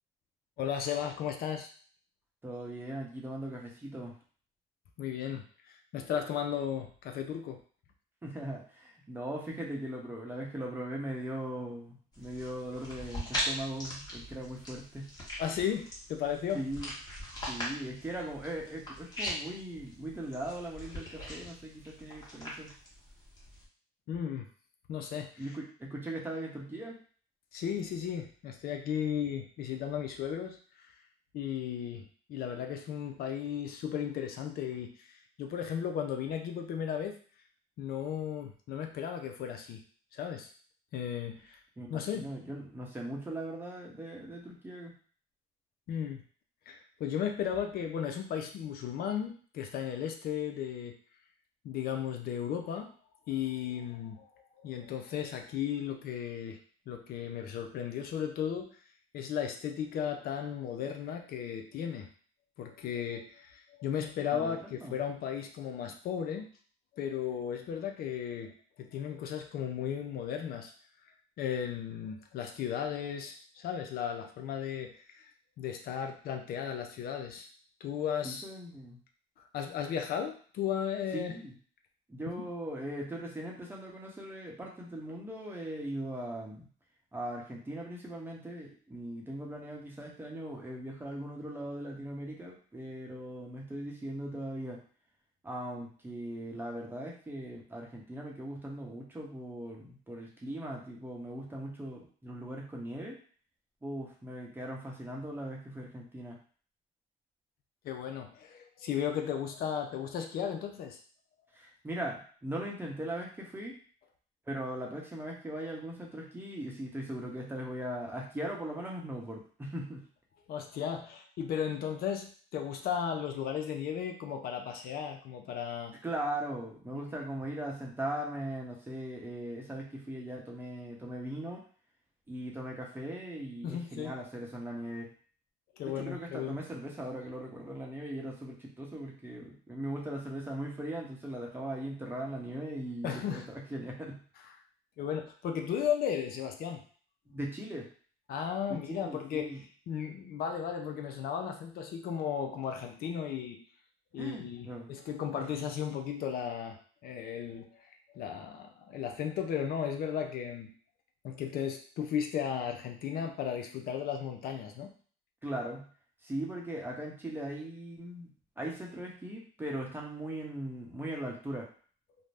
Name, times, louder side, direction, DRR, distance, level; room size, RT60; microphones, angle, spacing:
voice 1, 0.6-1.7 5.0-7.6 15.4-16.6 24.1-24.5 24.9-25.6 27.5-30.9 31.3-37.2 37.8-39.8 40.1-40.5 40.9-41.6 41.9-42.2 45.9-46.2 46.7-50.9 51.6-52.9 53.3-54.3 54.6-56.6 56.9-58.8 59.1-62.1 62.6-66.5 66.9-70.7 71.4-75.3 75.6-77.5 77.8-78.4 79.5-81.3 82.4-82.5 107.8-111.0 120.5-126.0 126.9-127.0 133.6-134.1 135.8-136.6 143.0-143.5 145.0-146.8 148.3-153.6 154.1-157.9 158.1-160.7 161.2-164.9, left 8 dB, 65° left, 4 dB, 0.4 m, -35 dB
voice 2, 2.4-4.1 8.2-15.1 16.5-16.9 17.4-22.7 25.4-27.0 41.8-44.9 64.3-64.9 78.2-79.0 81.1-81.5 82.1-86.7 87.1-94.8 95.4-103.2 103.8-106.4 111.5-113.7 114.5-120.0 126.0-131.6 132.3-135.1 135.8-144.2 147.3-147.9 148.7-149.6 154.2-154.9 155.3-155.7 165.4-165.9 166.2-168.3 168.6-171.7, right 1 dB, 10° right, -2 dB, 0.8 m, -39 dB
sound 1, 12.1-23.6, equal, 25° left, 1.1 m, -41 dB
2.6 x 2.1 x 3.2 m, 0.44 s
cardioid pair, 110°, 17 cm